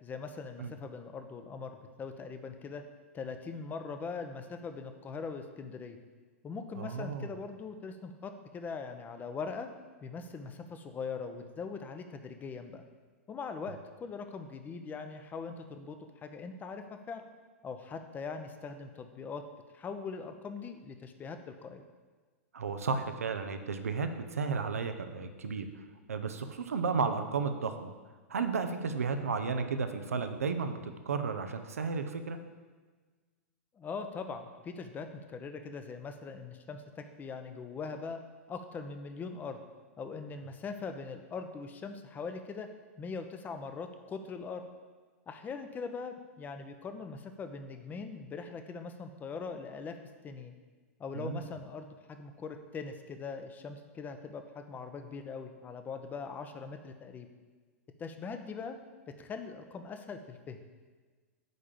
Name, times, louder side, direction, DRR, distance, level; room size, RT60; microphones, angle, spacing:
voice 1, 0.0-2.8 3.1-6.0 6.4-9.7 10.0-12.8 13.3-17.2 17.6-19.4 19.7-21.8 33.7-38.2 38.5-39.6 40.0-42.7 43.0-44.6 45.3-50.0 50.2-50.5 51.0-57.3 58.0-58.8 59.1-60.6, left 5 dB, 20° left, 7 dB, 0.8 m, -41 dB
voice 2, 6.8-7.3 22.5-25.7 26.1-27.9 28.3-32.4 51.1-51.4, right 5 dB, 80° right, 8 dB, 0.8 m, -33 dB
9.3 x 3.7 x 7.0 m, 1.4 s
hypercardioid pair, 100°, 8 cm